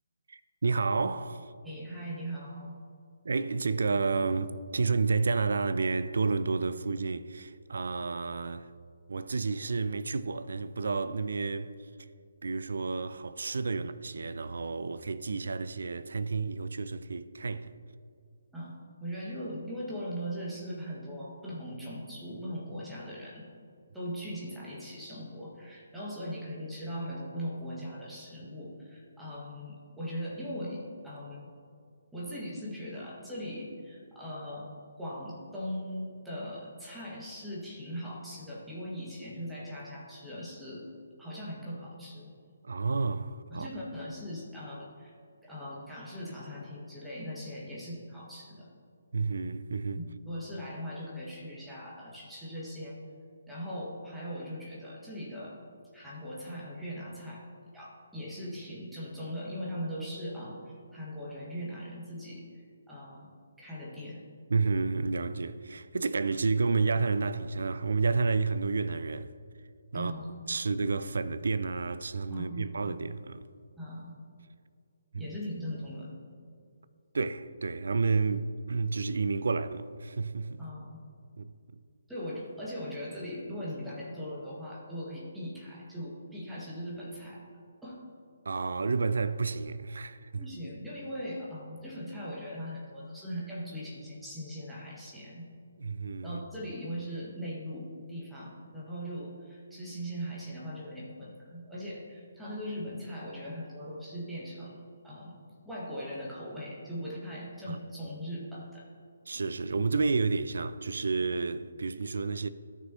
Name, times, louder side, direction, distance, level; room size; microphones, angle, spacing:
voice 1, 0.3-1.5 3.2-8.7 9.1-11.7 12.4-17.7 42.6-43.7 49.1-50.0 64.5-69.3 69.9-70.1 70.5-73.4 75.1-75.2 77.1-80.6 81.4-81.5 88.5-90.4 95.8-96.4 107.7-107.8 109.3-112.5, right 4 dB, 55° right, 0.4 m, -30 dB
voice 2, 1.6-2.7 18.5-18.7 19.0-23.5 23.9-31.5 32.1-40.9 41.2-42.3 43.5-45.1 45.4-48.7 50.0-53.0 53.5-55.6 55.9-57.4 57.7-63.3 63.6-64.2 69.9-70.3 72.3-72.7 73.8-74.1 75.2-76.1 80.6-80.9 82.1-87.4 87.8-88.1 90.4-95.5 96.2-105.4 105.6-108.9, equal, 5° right, 1.6 m, -40 dB
13.5 x 6.2 x 2.8 m
figure-of-eight pair, 140°, 0 cm